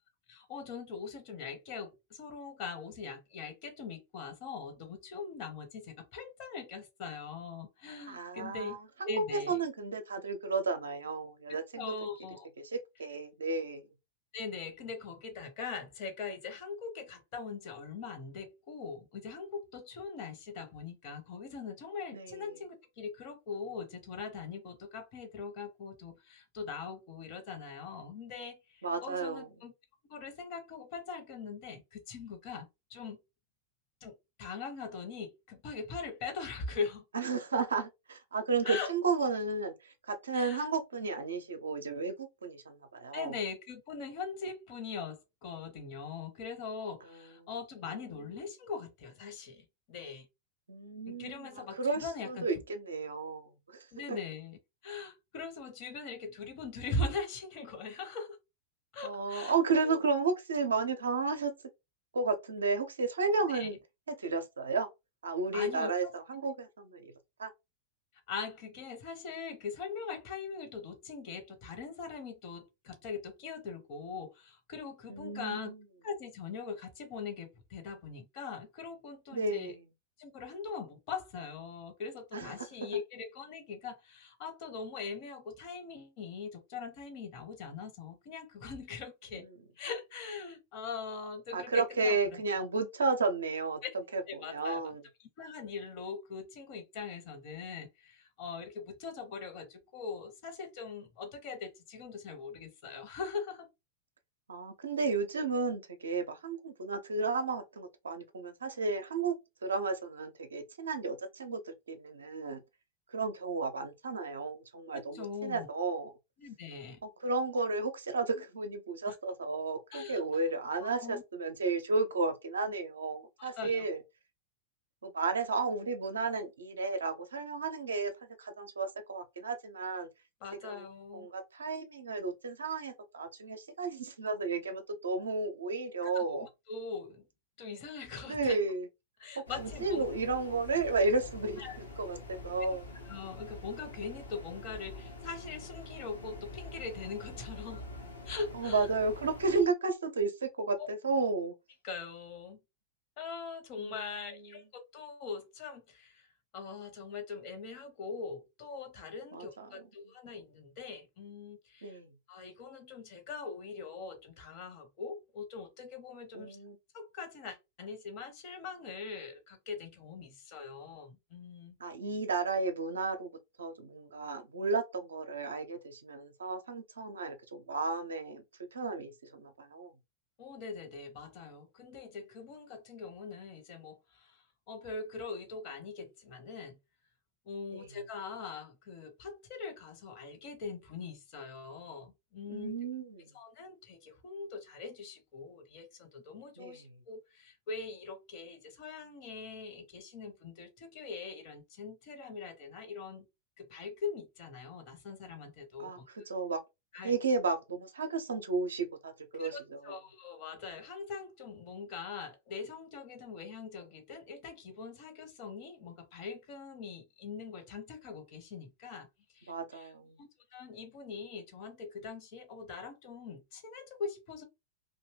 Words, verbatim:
어 저는 좀 옷을 좀 얇게 서로가 옷을 얇 얇게 좀 입고 와서 너무 추운 나머지 제가 팔짱을 꼈어요. 근데 아 네네. 한국에서는 근데 다들 그러잖아요. 여자친구들끼리 그쵸. 되게 쉽게. 네. 네네. 근데 거기다가 제가 이제 한국에 갔다 온 지 얼마 안 됐고 이제 한국도 추운 날씨다 보니까 거기서는 정말 친한 네. 친구들끼리 그러고 이제 돌아다니고 또 카페에 들어가고 또 또 나오고 이러잖아요. 근데 어 저는 맞아요. 좀 그런 거를 생각하고 팔짱을 꼈는데 그 친구가 좀 좀 당황하더니 급하게 팔을 빼더라고요. 아 그럼 그 친구분은 같은 한국 분이 아니시고 이제 외국 분이셨나 봐요. 네네. 그분은 현지 분이었거든요. 그래서 아. 어 좀 많이 놀라신 것 같아요 사실. 네. 음 음. 그러면서 아 막 그럴 주변에 약간 수도 두 있겠네요. 네네. 그러면서 막 주변에 이렇게 두리번, 두리번 하시는 거예요. 어. 어 그래서 그 그럼 혹시 많이 당황하셨을 것 같은데 혹시 설명은 네. 해 드렸어요? "아 아니요. 우리나라에서 사실 한국에서는 이렇다." 아 그게 사실 그 설명할 타이밍을 또 놓친 게 또 다른 사람이 또 갑자기 또 끼어들고 그리고 그분과 음. 끝까지 저녁을 같이 보내게 되다 보니까 그러고 또 이제 네. 그 친구를 한동안 못 봤어요. 그래서 또 다시 이 얘기를 꺼내기가 아 또 너무 애매하고 타이밍이 적절한 타이밍이 나오지 않아서 그냥 그거는 그렇게 음. 어 또 아 그렇게 끝나 그렇게 버렸죠. 그냥 묻혀졌네요 어떻게 네네. 맞아요. 보면. 좀 이상한 일로 그 친구 입장에서는 어 이렇게 묻혀져 버려 가지고 사실 좀 어떻게 해야 될지 지금도 잘 모르겠어요. 아 근데 요즘은 되게 막 한국 문화 드라마 같은 것도 많이 보면 사실 한국 드라마에서는 되게 친한 여자친구들끼리는 그런 경우가 많잖아요 정말 너무 그쵸. 친해서. 네네. 어 그런 거를 혹시라도 그분이 보셨어서 크게 오해를 안 어. 하셨으면 제일 좋을 것 같긴 하네요. 맞아요. 사실 뭐 말해서 "아 우리 문화는 이래."라고 설명하는 게 사실 가장 좋았을 것 같긴 하지만 지금 맞아요. 뭔가 타이밍을 놓친 상황에서 나중에 시간이 지나서 얘기하면 또 너무 그래서 너무 오히려 또 좀 이상할 것 같아요. 네. '어 마치 굳이 뭐 뭐 이런 거를?' 막 이럴 수도 있을 것 같아서. 그러니까요. 그러니까 뭔가 괜히 또 뭔가를 사실을 숨기려고 또 핑계를 대는 것처럼. 어 맞아요. 그렇게 생각할 수도 있을 것 어 같아서. 그니까요. 아 정말 이런 음. 것도 참 어 정말 좀 애매하고 또 다른 경우가 맞아요. 또 하나 있는데 음 네. 아 이거는 좀 제가 오히려 좀 당황하고 어 좀 어떻게 보면 좀 오. 상처까지는 아니지만 실망을 갖게 된 경험이 있어요. 음. 아 이 나라의 문화로부터 좀 뭔가 몰랐던 거를 알게 되시면서 상처나 이렇게 좀 마음에 불편함이 있으셨나 봐요. 어 네네네. 맞아요. 근데 이제 그분 같은 경우는 이제 뭐 어 별 그럴 의도가 아니겠지만은 어 네. 제가 그 파티를 가서 알게 된 분이 있어요. 음 근데 음. 거기서는 되게 호응도 잘해 주시고 리액션도 너무 네. 좋으시고 왜 이렇게 이제 서양에 계시는 분들 특유의 이런 젠틀함이라 해야 되나? 이런 그 밝음이 있잖아요. 낯선 사람한테도 아 뭔가 그죠. 막 잘 되게 막 너무 사교성 좋으시고 다들 그러시죠. 그렇죠. 맞아요. 항상 좀 뭔가 내성적이든 외향적이든 일단 기본 사교성이 뭔가 밝음이 있는 걸 장착하고 계시니까 맞아요. 어 저는 이분이 저한테 그 당시에 어 나랑 좀 친해지고 싶어서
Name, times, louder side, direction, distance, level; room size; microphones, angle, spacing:
voice 1, 0.3-8.8 9.1-9.6 11.5-12.5 14.3-29.7 30.1-33.2 34.0-37.0 38.6-38.9 40.3-40.7 43.1-50.3 51.1-52.5 53.9-58.4 58.9-59.6 59.8-60.0 63.5-63.7 65.5-65.9 68.3-75.7 76.0-79.7 80.2-89.5 89.8-92.4 93.8-93.9 94.3-94.9 95.2-103.7 114.9-115.7 116.4-117.0 119.1-119.2 119.9-120.4 120.8-121.2 123.4-123.9 130.4-131.3 136.0-137.2 137.6-138.6 139.2-140.0 141.6-141.8 143.1-147.8 148.2-148.9 150.8-150.9 151.8-152.6 153.2-156.3 156.5-162.0 162.3-166.6 166.9-171.8 180.4-186.8 187.5-192.7 193.3-203.2 203.6-206.1 206.9-207.2 209.4-219.1 219.3-219.9 220.2-224.4, left 5 dB, 45° left, 0.7 m, -42 dB
voice 2, 8.1-11.9 12.6-13.9 22.1-22.6 28.8-29.5 37.1-43.4 50.7-54.2 59.0-61.5 62.1-63.8 64.1-64.9 65.2-67.1 67.4-67.5 75.1-75.8 79.3-79.7 82.3-82.7 82.9-83.0 91.5-93.8 94.1-95.0 104.5-112.6 113.1-116.1 117.0-124.0 125.0-128.1 128.4-130.1 130.6-130.8 131.1-136.5 138.3-138.9 139.4-141.6 142.0-142.9 148.5-151.5 153.8-154.5 159.3-159.7 161.8-162.1 166.3-166.8 171.8-173.3 173.6-178.4 178.7-179.9 187.7-187.9 192.5-193.4 196.6-196.9 205.8-206.6 207.0-209.9 219.5-220.2, right 4 dB, 70° right, 0.4 m, -33 dB
sound 1, 139.5-149.6, left 2 dB, 80° left, 0.7 m, -46 dB
2.6 x 2.1 x 3.0 m
figure-of-eight pair, 90°, 0 cm